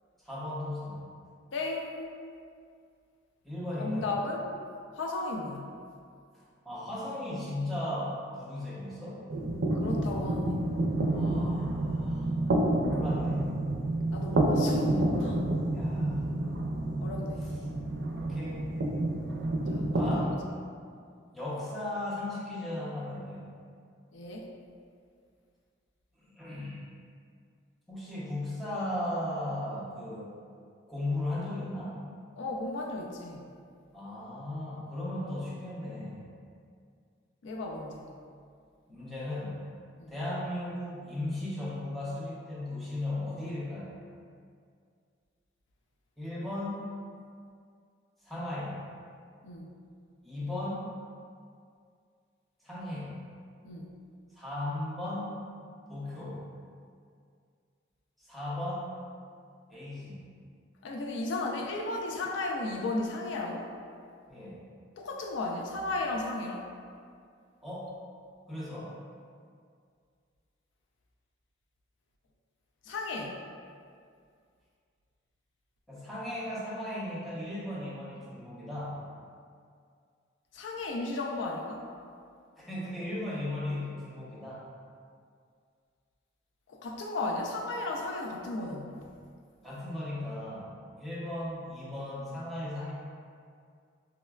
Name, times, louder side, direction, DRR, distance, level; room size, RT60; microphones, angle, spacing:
voice 1, 0.2-1.0 3.4-4.1 6.3-9.2 11.1-12.4 12.8-13.6 15.7-16.2 18.2-18.6 19.9-20.4 21.3-23.6 26.2-26.9 27.9-30.3 30.9-32.0 33.9-36.2 38.9-39.6 40.1-43.9 46.2-46.8 48.2-48.8 50.2-50.9 52.6-53.2 54.4-55.4 55.9-56.5 58.2-58.9 59.7-60.3 64.3-64.6 67.6-67.9 68.5-69.0 75.9-79.0 82.6-84.6 89.6-90.7 91.0-92.9, left 1 dB, ahead, -9 dB, 0.6 m, -36 dB
voice 2, 1.5-2.1 3.8-4.5 4.9-5.7 9.8-10.7 14.1-15.4 17.0-17.5 19.7-20.3 24.1-24.5 32.4-33.4 37.4-38.1 40.0-40.1 49.4-49.7 53.6-54.0 60.8-63.7 65.0-66.7 72.8-73.4 80.5-81.9 86.7-89.0, left 2 dB, 80° left, 0 dB, 0.4 m, -35 dB
sound 1, 9.3-20.2, right 1 dB, 80° right, 0.4 m, -29 dB
4.7 x 2.1 x 2.3 m, 2.2 s
head